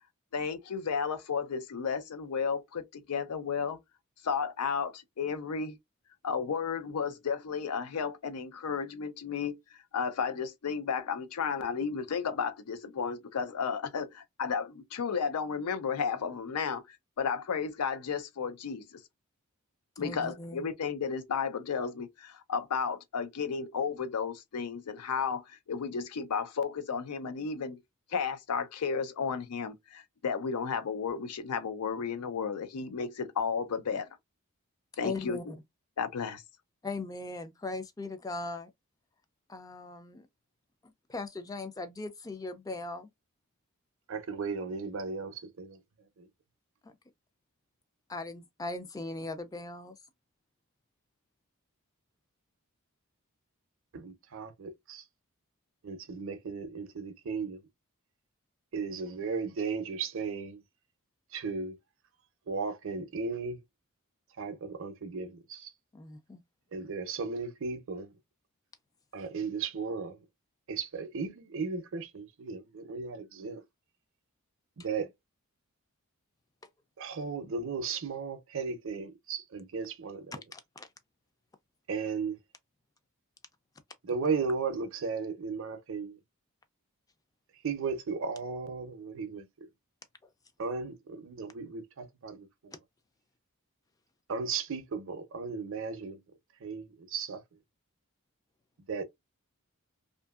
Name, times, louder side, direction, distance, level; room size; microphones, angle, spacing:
voice 1, 0.3-3.8 4.2-5.8 6.2-9.6 9.9-19.0 20.0-27.8 28.1-34.1 35.0-35.4 36.0-36.4, left 6 dB, 90° left, 0.5 m, -33 dB
voice 2, 20.0-20.7 35.0-35.6 36.8-38.7 39.5-40.3 40.8-43.1 46.8-47.0 48.1-50.0 65.9-66.4 80.3-80.9 90.2-90.3 92.7-92.8, left 3 dB, 15° left, 0.3 m, -39 dB
voice 3, 44.1-45.8 46.2-46.3 53.9-55.1 55.8-57.7 58.7-60.6 61.3-61.8 62.5-63.6 64.4-65.7 66.7-68.1 69.1-70.2 70.7-73.6 74.8-75.1 77.0-80.3 81.9-82.4 84.0-86.2 87.6-89.7 90.6-92.7 94.3-96.2 96.6-97.4 98.9-99.0, right 5 dB, 60° right, 0.5 m, -35 dB
2.6 x 2.5 x 2.3 m
head